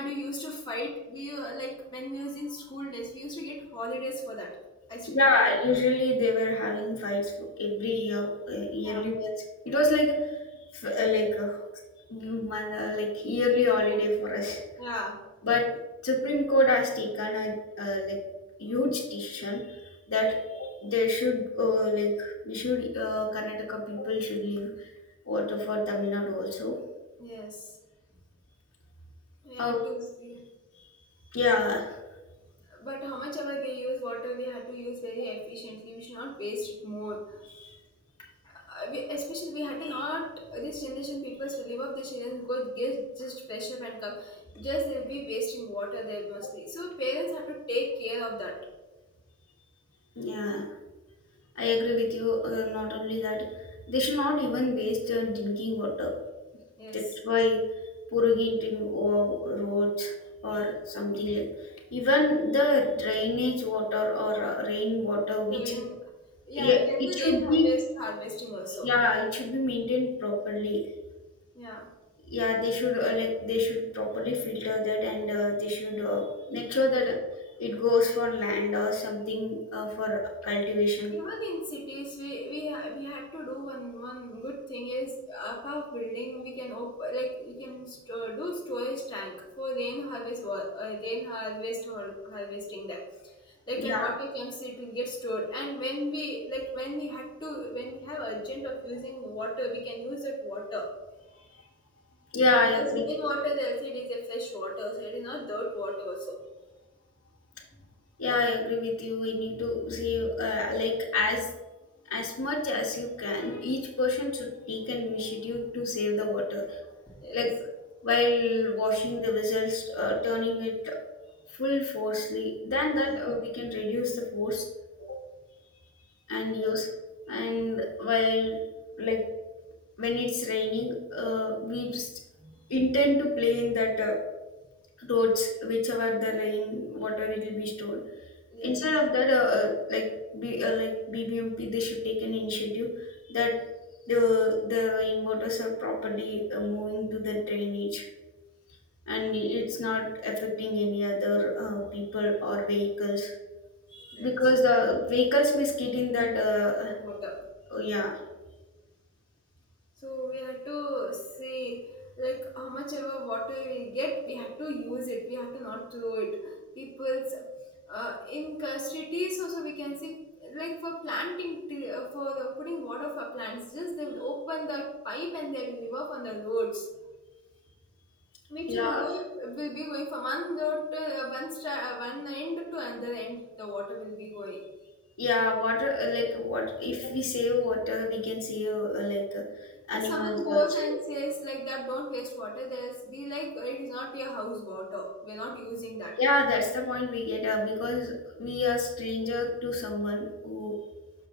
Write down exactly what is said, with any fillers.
we used to fight. We uh, like when we was in school days, we used to get holidays for that. I still remember. Yeah, usually they were having fights for every year, uh, yearly once. It was like, f- uh, like a month, uh, like yearly holiday for us. Yeah, But Supreme Court has taken a, uh, like huge decision that they should uh, like we should uh, Karnataka people should leave water for Tamil Nadu also. yes, we have Uh, to see. yeah, But how much ever they use water, we have to use very efficiently. We should not waste it more. Uh, we, especially we had to not this generation people will live up the children go get just fresh up and come. Just they'll be wasting water there mostly. So parents have to take care of that. yeah. I agree with you. Uh, not only that, they should not even waste uh, drinking water. That's Yes. why pouring it in o- roads or something like. Even the drainage water or uh, rain water, which Rain, yeah, yeah, it every rain should be waste harvesting also. yeah, it should be maintained properly. Yeah. Yeah, they should uh, like they should properly filter that, and uh, they should uh, make sure that it goes for land or something uh, for cultivation. Even in cities, we we ha- we had to do one one good thing is above building we can op- like we can store, do storage tank for rain harvest wa- uh, rain harvest har- harvesting there. Like when Yeah, water comes, it will get stored. And when we like when we had to when we have urgent of using water, we can use that water yeah, I because agree. rain water they say it is a fresh water, so it is not dirt water also. Yeah, I agree with you. We need to save, uh, like as as much as you can. Each person should take an initiative to save the water. Like Yes. while washing the vessels, uh, turning it full forcefully. Then that uh, we can reduce the force and use. And while like when it's raining, uh, we just intend to play in that. Uh, roads whichever the rain water it will be stored instead Yes. of that uh, uh, like B, uh, like B B M P they should take an initiative that the the rain waters are properly uh, moving to the drainage and it's not affecting any other uh, people or vehicles Yes. because the vehicles may skid in that uh, Water. oh yeah So we had to see like how much ever water we get, we have to use it. We have to not throw it. People's uh, in c- cities also we can see like for planting tree, uh, for uh, putting water for plants. Just they will open the pipe and they will leave up on the roads. Which will yeah go will be going from one road to uh, one star, one end to another end. The water will be going. yeah water uh, like what if we save water we can save uh, like uh, If animals someone goes also. and says like that, don't waste water. There's be like it is not your house water. We're not using that. Yeah, that's the point we get uh, because we are stranger to someone who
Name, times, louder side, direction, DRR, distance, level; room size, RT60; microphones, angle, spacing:
voice 1, 0.0-4.5 4.9-5.4 8.8-9.1 12.0-12.1 14.8-15.2 27.2-27.6 29.4-30.4 32.7-37.4 38.4-48.5 56.8-57.0 60.5-60.7 65.5-65.9 66.5-68.9 71.6-71.9 76.9-77.1 81.1-93.0 93.4-100.9 102.7-106.4 117.2-117.4 122.9-123.2 126.5-126.8 132.4-132.5 138.5-138.8 149.2-149.3 153.9-154.3 157.0-157.3 160.0-167.4 167.9-170.1 170.4-176.9 178.5-184.6 189.9-196.1, equal, 20° left, -4 dB, 1.8 m, -35 dB
voice 2, 5.1-9.3 9.6-10.4 10.7-11.6 12.1-14.6 15.4-15.6 16.0-18.2 18.6-24.9 25.2-26.7 29.6-29.9 31.3-32.0 37.5-37.7 50.2-50.7 51.5-56.1 56.9-57.6 58.1-60.1 60.4-65.8 66.6-67.6 68.8-70.8 72.3-77.1 77.6-81.1 93.8-94.1 102.3-103.0 108.2-111.5 112.1-116.8 117.3-117.5 118.0-121.0 121.5-124.7 125.1-125.2 126.3-126.9 127.3-128.6 129.0-129.2 130.0-132.1 132.7-134.2 135.0-138.0 138.6-140.1 140.3-143.5 144.1-148.1 149.1-153.3 154.2-156.9 157.7-158.2 178.7-179.0 185.2-191.0 196.2-200.8, left 2 dB, 90° left, -4 dB, 1.1 m, -28 dB
6.5 x 6.2 x 3.6 m, 1.1 s
head